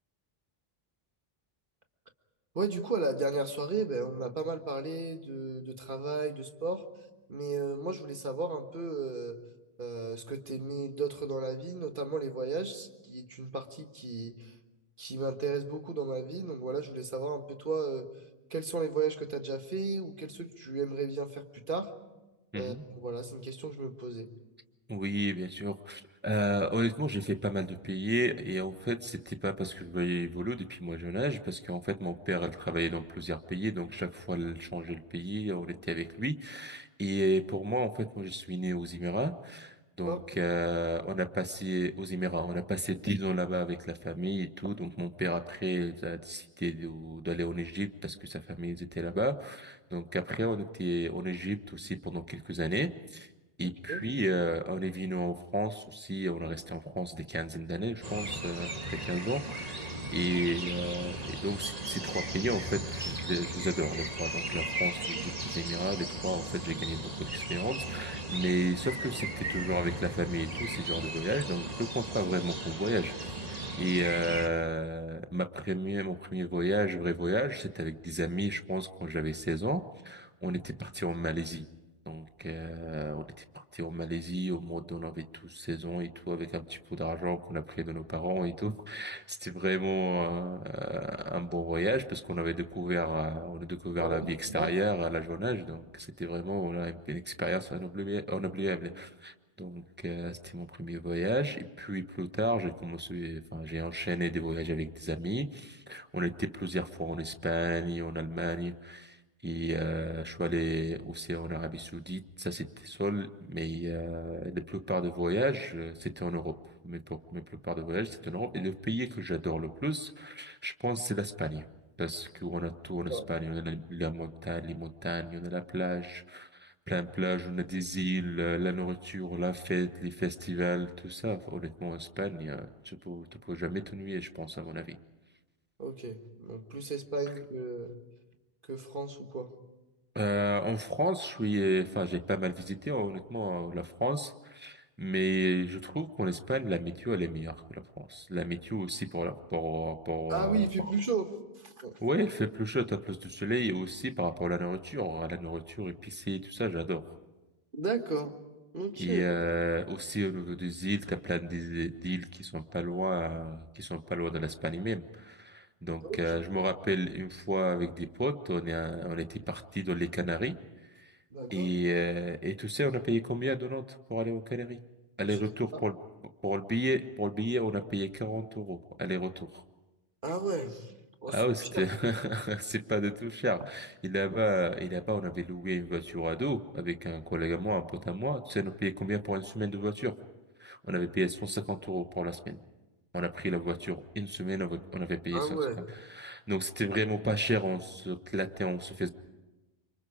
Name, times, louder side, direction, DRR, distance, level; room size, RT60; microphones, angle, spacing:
voice 1, 2.6-6.8 7.3-9.4 9.8-14.3 15.0-18.1 18.5-21.9 22.5-24.3 40.1-40.2 53.6-54.0 94.0-94.7 123.1-123.3 135.8-138.0 138.7-139.5 150.3-151.3 151.6-152.0 157.7-158.3 158.7-159.2 166.0-166.4 171.3-171.7 175.3-175.4 175.7-175.8 180.2-180.9 181.2-181.4 195.3-195.8, right 4 dB, 55° right, 6 dB, 1.8 m, -34 dB
voice 2, 22.5-22.8 24.9-53.3 53.6-73.1 73.4-81.7 82.1-109.2 109.4-116.5 116.8-121.6 122.0-135.0 140.1-150.9 152.0-157.0 159.0-170.5 171.0-171.1 171.5-174.8 175.2-176.0 176.4-179.6 181.3-190.1 190.6-192.6 193.1-195.6 196.1-199.1, right 1 dB, 10° right, 8 dB, 1.0 m, -33 dB
sound 1, 58.0-74.5, right 2 dB, 40° right, 1.9 m, -36 dB
28.5 x 26.0 x 5.0 m, 1.0 s
omnidirectional pair, 1.1 m